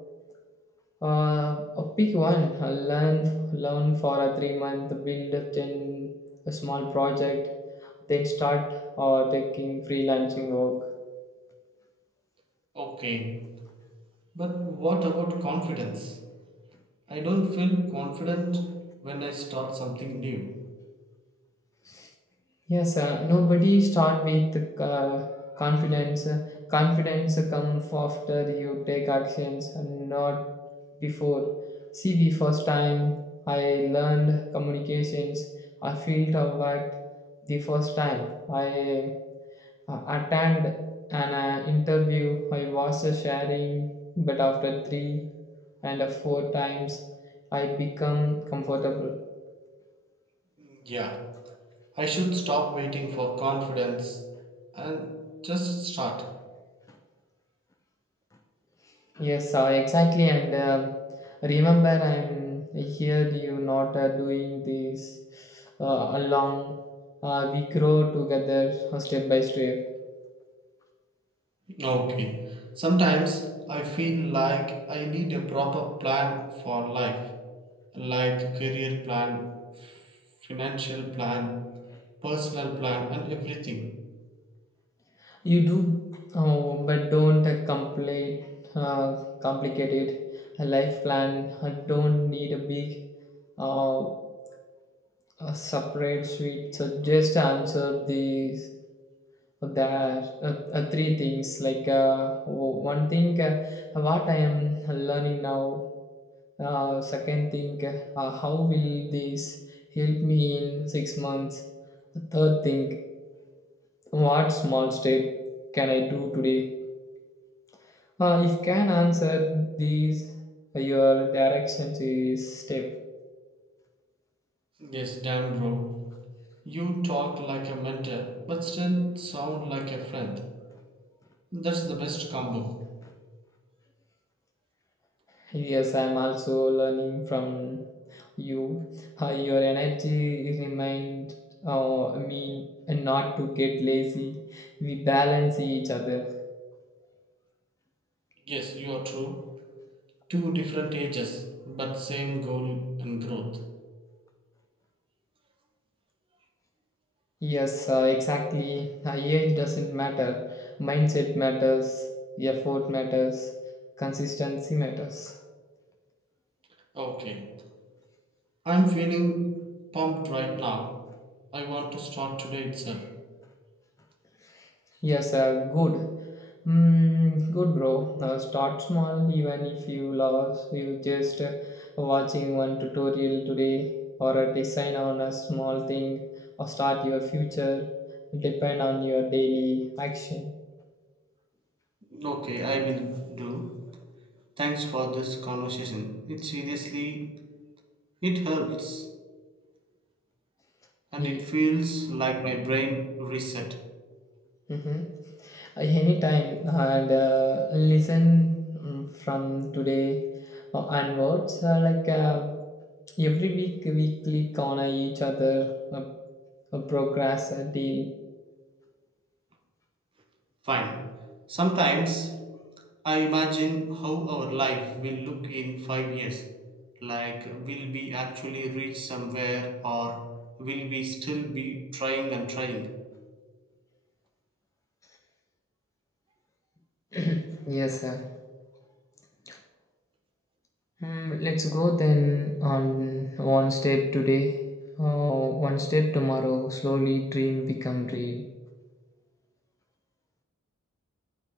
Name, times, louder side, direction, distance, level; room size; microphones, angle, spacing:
voice 1, 1.0-6.1 6.5-7.5 7.8-10.8 21.9-22.1 22.7-30.5 31.0-31.5 31.9-35.5 35.8-36.9 37.5-39.1 39.9-40.8 41.1-45.2 45.8-47.0 47.5-49.2 59.1-66.8 67.2-69.8 85.2-86.1 86.3-93.0 93.6-94.1 95.4-98.7 99.6-105.8 106.6-111.6 112.1-113.0 114.1-115.3 115.7-116.8 118.2-120.3 120.7-122.9 135.5-137.8 138.1-141.3 141.6-146.3 157.4-162.1 162.4-163.5 164.0-165.4 174.4-174.7 175.0-176.1 176.4-183.9 184.2-186.2 186.6-187.9 188.3-190.6 201.2-201.4 204.7-205.1 205.4-212.6 213.2-216.1 216.7-218.1 237.1-238.3 239.5-239.6 241.0-244.6 245.0-248.5, left 1 dB, 15° left, 0.4 m, -26 dB
voice 2, 12.7-13.6 14.3-16.2 17.1-20.6 50.6-51.3 52.0-54.2 54.7-56.3 71.7-77.4 77.9-80.0 80.4-81.7 82.2-84.0 124.8-126.1 126.6-130.5 131.5-132.9 148.5-149.5 150.3-153.7 166.9-167.5 168.6-171.0 171.5-173.1 192.1-193.8 194.6-197.5 198.2-199.1 201.1-203.8 220.6-221.1 221.5-222.5 223.0-226.5 227.0-230.3 230.6-232.9, right 1 dB, 25° right, 0.9 m, -29 dB
9.3 x 8.8 x 3.5 m
head